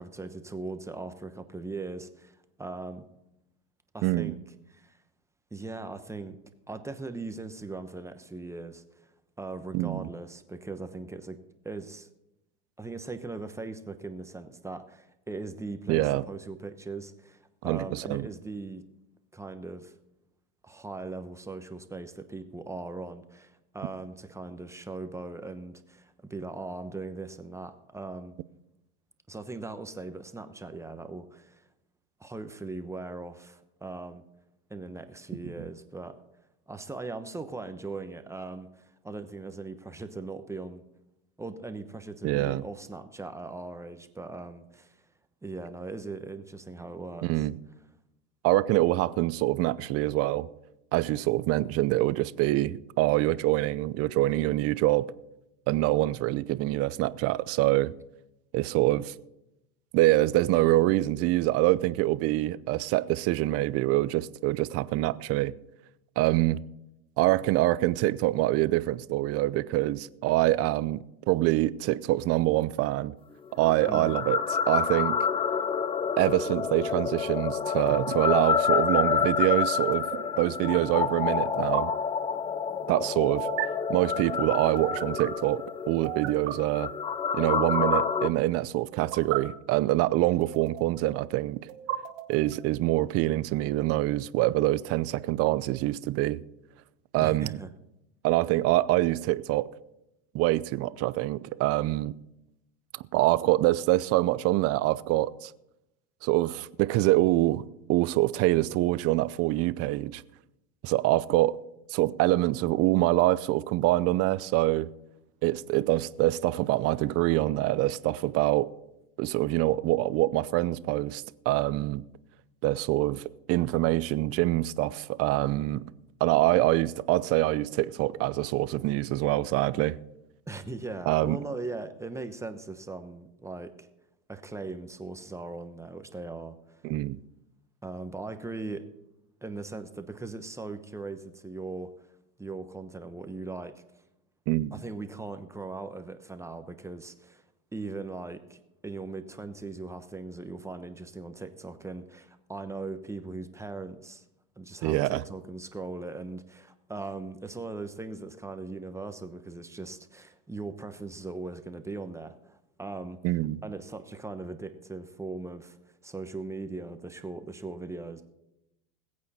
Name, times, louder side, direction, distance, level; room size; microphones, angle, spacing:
voice 1, 0.0-3.1 3.9-4.4 4.7-5.0 5.5-6.4 6.7-9.1 9.4-11.4 11.6-12.1 12.8-18.8 19.3-19.9 20.6-28.4 29.3-31.7 32.2-34.2 34.7-36.2 36.7-40.8 41.4-45.0 45.4-47.5 73.8-74.2 97.2-97.7 130.5-133.9 134.3-136.8 137.8-138.9 139.4-141.9 142.4-143.8 144.7-147.4 147.7-154.3 154.6-163.2 163.6-165.8 166.0-168.2, right 3 dB, 10° right, 1.0 m, -39 dB
voice 2, 4.0-4.3 9.7-10.1 15.9-16.2 17.6-18.3 42.2-42.6 47.2-47.6 48.4-50.5 50.9-55.1 55.7-57.9 58.5-59.1 59.9-65.5 66.2-66.6 67.2-73.2 73.5-75.2 76.2-80.1 80.4-81.9 82.9-83.5 83.9-86.9 87.3-91.7 92.3-96.4 97.1-97.6 98.2-99.7 100.3-102.1 103.1-105.5 106.2-107.6 107.9-110.2 110.8-111.6 111.9-114.9 115.4-118.7 119.2-122.0 122.6-125.9 126.2-130.0 131.1-131.4 136.8-137.2 144.5-144.8 154.8-155.2 163.2-163.6, right 17 dB, 40° right, 0.6 m, -25 dB
sound 1, 73.6-88.3, left 7 dB, 15° left, 0.4 m, -28 dB
sound 2, 77.9-78.1 79.9-80.2 81.5-81.8 83.4-83.7 84.8-85.3 86.0-86.5 87.5-88.0 88.9-89.4 90.4-91.0 91.7-92.5, right 14 dB, 70° right, 1.9 m, -34 dB
20.5 x 8.5 x 4.2 m
supercardioid pair, 120°, 37 cm